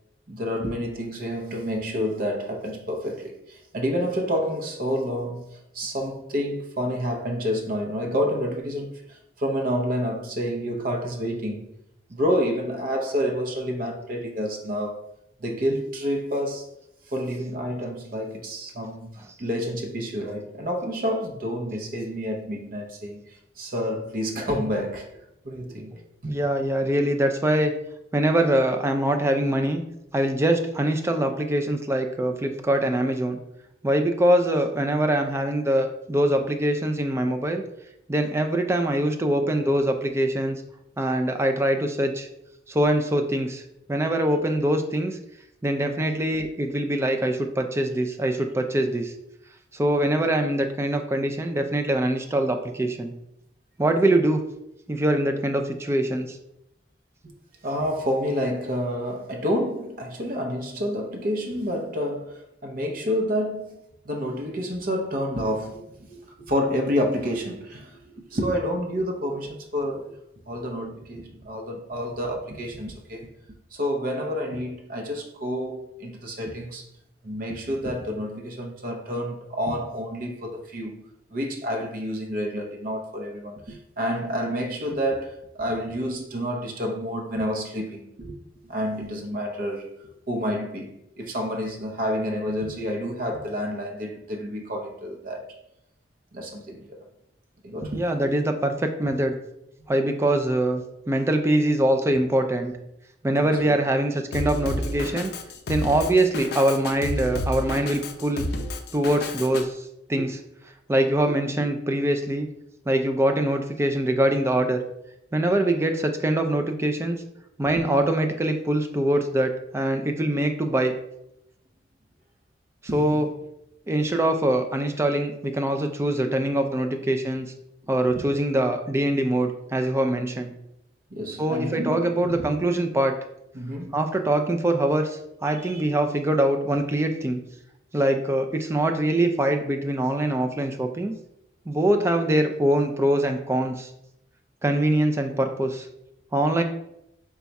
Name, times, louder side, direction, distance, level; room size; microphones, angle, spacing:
voice 1, 0.3-11.7 12.1-15.0 15.4-16.7 17.1-19.1 19.4-25.1 25.4-25.9 45.9-46.0 57.2-57.3 57.6-63.8 64.0-70.2 70.5-73.3 73.7-76.8 77.2-81.0 81.3-88.4 88.7-89.9 90.3-95.5 96.3-97.0 97.6-98.3 103.4-103.8 117.8-117.9 122.9-123.2 128.1-128.2 131.1-132.5 133.5-133.9 135.6-135.8, equal, 50° right, 0.7 m, -29 dB
voice 2, 26.2-27.7 28.1-29.8 30.1-33.4 33.8-37.6 38.1-40.6 41.0-42.3 42.7-43.6 43.9-45.2 45.6-49.1 49.7-53.1 53.8-54.4 54.9-56.4 97.9-99.4 99.9-102.7 103.2-105.3 105.7-108.5 108.9-110.4 110.9-112.5 112.9-114.8 115.3-117.2 117.6-120.9 122.9-123.3 123.9-127.5 127.9-130.5 131.4-133.2 133.9-137.4 137.9-141.2 141.7-143.9 144.6-145.9 146.3-146.6, right 1 dB, 15° right, 0.3 m, -23 dB
Drum kit, 104.3-109.6, left 1 dB, 60° left, 0.4 m, -31 dB
4.5 x 2.3 x 4.0 m
head